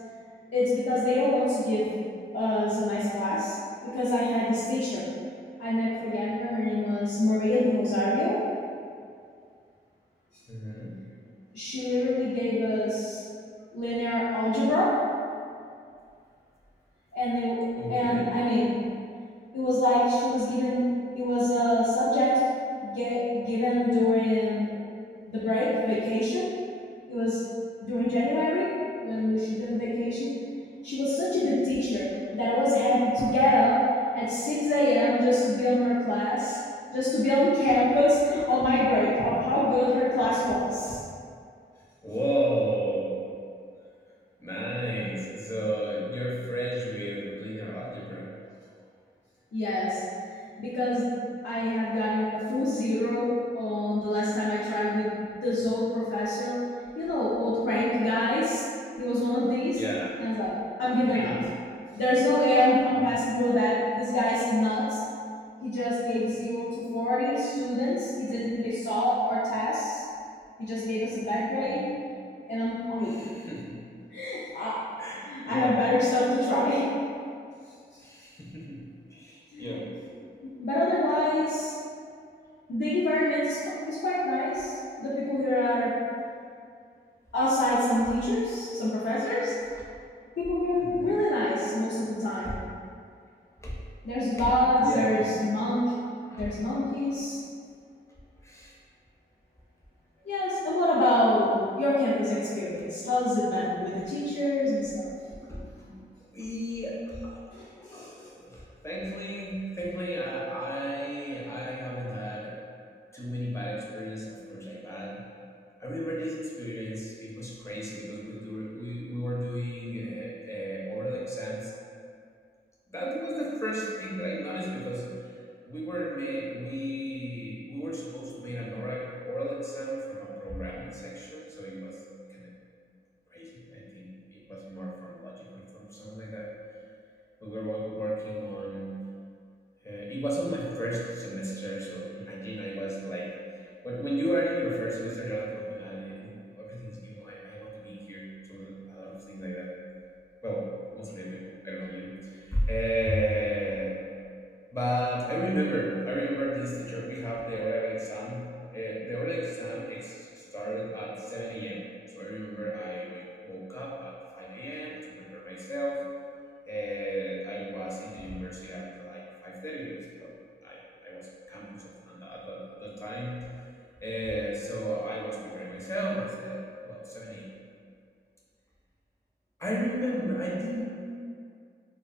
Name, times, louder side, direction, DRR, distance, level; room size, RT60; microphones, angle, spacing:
voice 1, 0.5-2.0 2.3-3.6 3.8-5.1 5.6-8.4 11.5-13.2 13.7-15.0 17.1-17.6 17.9-18.8 19.5-22.5 22.8-24.7 25.3-26.5 27.1-27.4 27.8-28.7 29.0-30.3 30.8-36.6 36.9-41.0 49.5-50.0 50.6-51.1 51.4-55.1 55.4-56.6 57.0-58.6 59.0-59.8 60.2-61.3 61.9-65.0 65.6-70.0 70.6-71.9 72.5-73.2 74.1-74.9 75.3-77.0 79.5-79.8 80.4-81.7 82.7-85.9 87.3-89.5 90.4-92.6 94.0-96.0 96.3-97.4 100.2-105.1 107.5-108.1, left 1 dB, 85° left, -9 dB, 0.4 m, -26 dB
voice 2, 10.5-11.0 17.8-18.4 36.3-36.6 42.0-43.3 44.4-48.3 59.7-60.2 61.0-61.4 62.9-63.2 71.6-71.9 73.0-73.8 75.0-75.8 78.0-78.8 79.1-79.9 90.7-91.2 92.4-92.6 93.6-93.8 94.3-94.5 94.8-95.2 96.3-96.5 98.4-98.8 105.3-106.0 106.3-107.4 107.9-112.6 113.1-115.2 115.8-121.7 122.9-125.3 125.6-132.0 132.3-132.5 133.3-136.6 137.4-138.9 139.8-149.7 150.4-154.0 154.7-161.8 162.1-166.0 166.7-170.3 170.6-173.5 174.0-177.5 179.6-180.8, equal, 15° left, -4 dB, 0.5 m, -34 dB
2.4 x 2.1 x 2.4 m, 2.3 s
wide cardioid pair, 60°, 18 cm